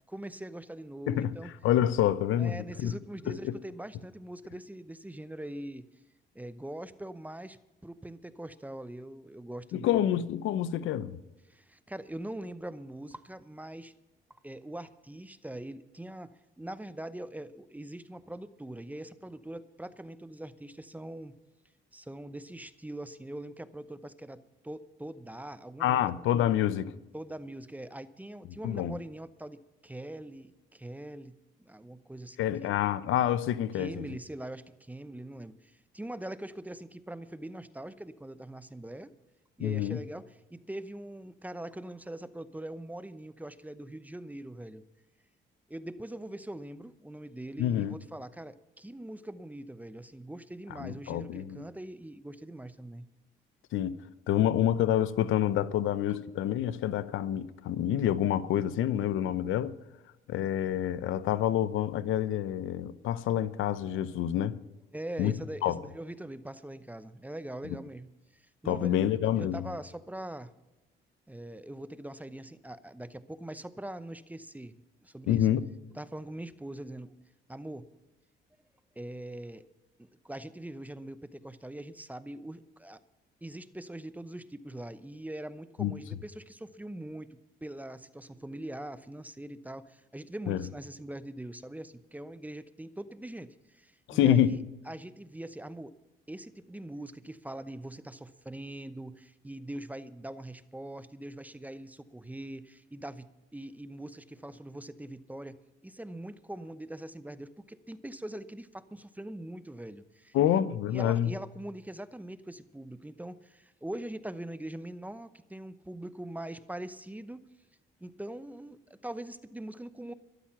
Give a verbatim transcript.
comecei a gostar de novo. Então, olha só, tá vendo? É, nesses últimos dias eu escutei bastante música desse, desse gênero aí, é, gospel, mais pro pentecostal ali, eu, eu gosto. E qual música, qual música que era? Cara, eu não lembro a música, mas é, o artista, ele tinha, na verdade, é, existe uma produtora, e aí essa produtora, praticamente todos os artistas são, são desse estilo, assim. Eu lembro que a produtora parece que era to, Toda, alguma Ah, coisa, Toda Music. Toda Music, é. Aí tinha, tinha uma menina moreninha, uma tal de Kelly, Kelly, alguma coisa assim. Kelly, ah, ah, eu sei quem que é. Kemily, sei lá, eu acho que Kemily, não lembro. Tinha uma dela que eu escutei, assim, que pra mim foi bem nostálgica, de quando eu tava na Assembleia, e aí uhum. achei legal. E teve um cara lá, que eu não lembro se era dessa produtora, é um moreninho, que eu acho que ele é do Rio de Janeiro, velho. Eu, depois eu vou ver se eu lembro o nome dele uhum. e vou te falar, cara, que música bonita, velho. Assim, gostei demais. Ah, o gênero que ele canta e, e gostei demais também. Sim. Tem uma, uma que eu tava escutando da Toda Music também, acho que é da Camille, Camille alguma coisa assim, não lembro o nome dela. É, ela tava louvando, aquele, é, Passa Lá em Casa, Jesus, né? É, essa daí, essa daí eu vi também, Passa Lá em Casa. É legal, legal mesmo. Top, não, bem legal eu mesmo. Eu tava só pra... É, eu vou ter que dar uma saidinha assim, a, daqui a pouco, mas só pra não esquecer sobre uhum. isso. Eu tava falando com minha esposa, dizendo, amor, é, a gente viveu já no meio pentecostal e a gente sabe, o, a, existem pessoas de todos os tipos lá, e era muito comum, a gente vê pessoas que sofriam muito pela situação familiar, financeira e tal. A gente vê muito isso nas Assembleias de Deus, sabe assim, porque é uma igreja que tem todo tipo de gente. Sim. E aí, a gente via assim, amor, esse tipo de música que fala de você tá sofrendo e Deus vai dar uma resposta, e Deus vai chegar e lhe socorrer, e, dar, e, e músicas que falam sobre você ter vitória, isso é muito comum dentro das Assembleias de Deus, porque tem pessoas ali que de fato estão sofrendo muito, velho. Oh, e, ela, e ela comunica exatamente com esse público. Então, hoje a gente tá vendo uma igreja menor, que tem um público mais parecido, então talvez esse tipo de música não comunica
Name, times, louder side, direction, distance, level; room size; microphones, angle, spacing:
voice 1, 0.1-1.5 2.4-5.8 6.3-10.0 11.5-13.9 14.4-21.4 21.9-26.1 27.1-32.7 33.7-39.1 39.6-44.8 45.7-53.1 64.9-68.9 69.4-70.5 71.3-74.8 75.0-75.5 75.9-77.1 77.5-77.9 79.0-79.6 80.0-83.0 83.4-94.6 94.9-96.0 96.3-105.6 105.8-110.3 110.9-117.4 118.0-120.1, right 1 dB, 10° right, 0.7 m, -42 dB
voice 2, 1.6-2.5 2.8-2.9 3.3-3.5 9.7-11.2 25.8-26.9 28.6-29.0 32.4-34.0 39.6-40.0 47.6-48.0 50.8-51.6 53.7-54.0 54.3-59.7 60.3-64.6 65.2-65.3 65.6-65.8 68.7-69.7 75.3-75.6 85.8-85.9 90.5-90.6 94.1-94.6 110.3-111.3, left 11 dB, 85° left, 0.7 m, -27 dB
13.0 x 12.0 x 5.9 m
cardioid pair, 90°, 20 cm